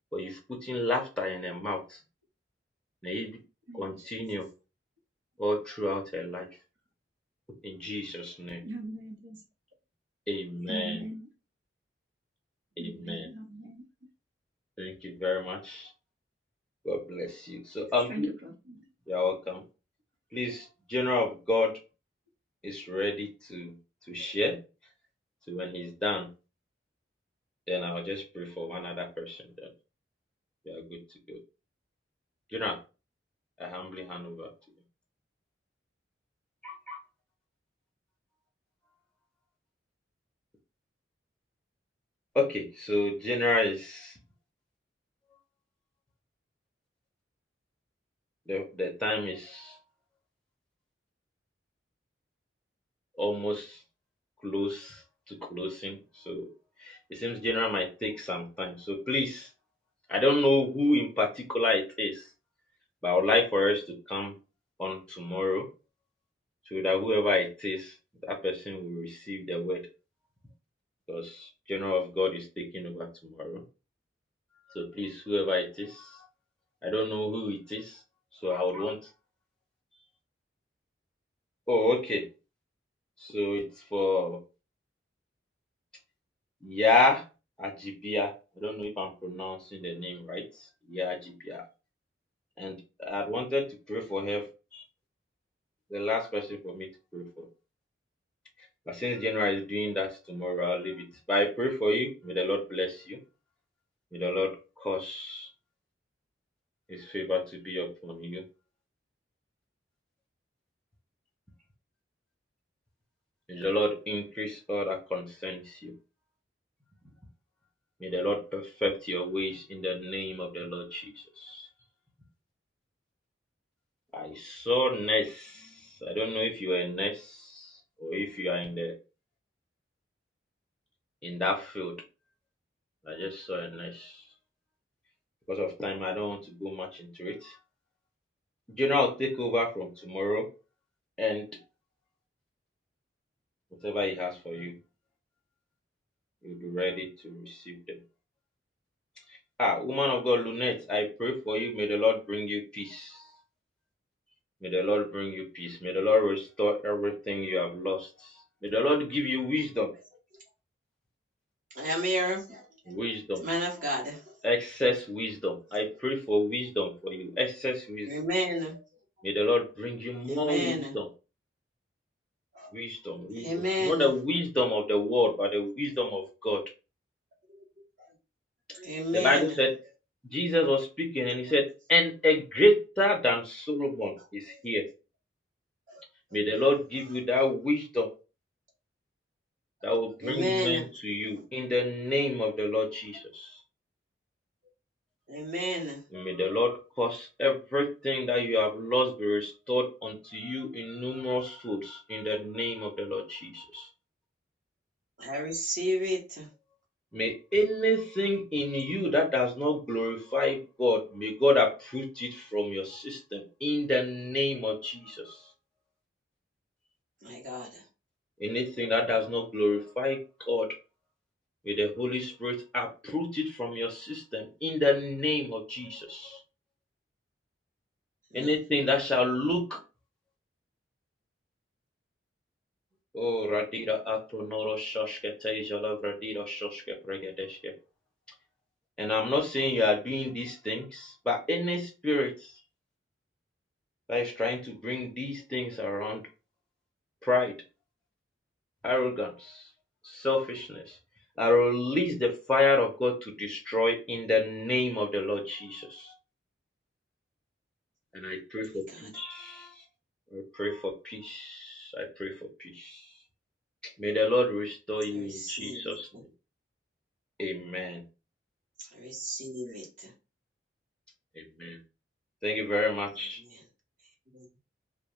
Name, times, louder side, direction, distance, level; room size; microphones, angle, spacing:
voice 1, 0.1-2.0 3.0-3.3 3.7-4.5 5.4-6.5 7.6-8.6 10.3-11.0 12.8-13.3 14.8-15.9 16.8-18.3 19.1-19.6 20.3-21.7 22.6-23.7 24.1-24.6 25.5-26.3 27.7-29.4 30.7-30.8 31.3-31.4 32.5-32.8 33.6-34.5 36.6-37.0 42.3-44.1 48.5-49.8 53.2-53.8 54.4-55.0 55.3-56.0 56.3-56.5 56.8-59.5 60.1-62.2 63.0-63.8 64.1-64.3 64.8-65.7 66.7-67.9 68.2-69.8 71.1-73.6 74.7-76.2 76.8-78.0 78.4-79.0 81.7-82.2 83.2-83.7 83.9-84.4 86.6-87.2 87.6-90.4 90.9-91.6 92.6-94.5 94.7-94.8 95.9-96.9 97.1-97.5 98.9-103.2 104.1-104.5 104.8-105.5 106.9-108.4 113.5-115.9 118.0-121.7 124.1-125.7 126.0-127.7 128.0-128.9 131.2-131.9 133.0-134.2 135.5-137.6 138.8-140.5 141.2-141.5 143.8-144.7 146.4-148.0 149.6-153.2 154.6-158.3 158.6-159.9 162.9-163.4 164.4-168.1 169.2-171.1 172.7-176.6 178.7-178.8 179.1-179.7 180.3-184.8 186.3-188.1 189.8-193.6 196.1-203.9 207.1-215.4 218.4-220.2 220.5-220.7 221.6-226.4 228.3-229.8 233.1-237.7 239.0-242.5 244.1-246.2 247.2-247.5 248.8-249.7 250.0-251.0 251.4-256.1 258.1-259.7 260.3-262.3 262.6-263.0 264.0-266.1 267.4-268.0 271.6-271.8 272.4-273.4, left 2 dB, 5° left, 0.6 m, -29 dB
voice 2, 3.7-4.1 8.6-9.4 10.7-11.3 12.8-13.8 18.1-18.8, right 2 dB, 80° right, 1.0 m, -40 dB
voice 3, 161.7-163.0 163.4-164.4 168.0-168.8 170.2-170.9 172.5-172.7 173.3-174.1 177.5-177.6 178.0-178.2 178.8-179.6 181.5-181.6 184.5-184.6 185.9-186.0 186.3-186.4 190.2-190.9 191.2-191.4 195.3-196.0 205.2-206.5 217.2-217.8 228.3-228.6 258.9-259.1 265.1-266.2 268.8-270.1 273.4-273.6 274.3-274.5, equal, 45° right, 0.9 m, -33 dB
2.3 x 2.2 x 3.0 m
head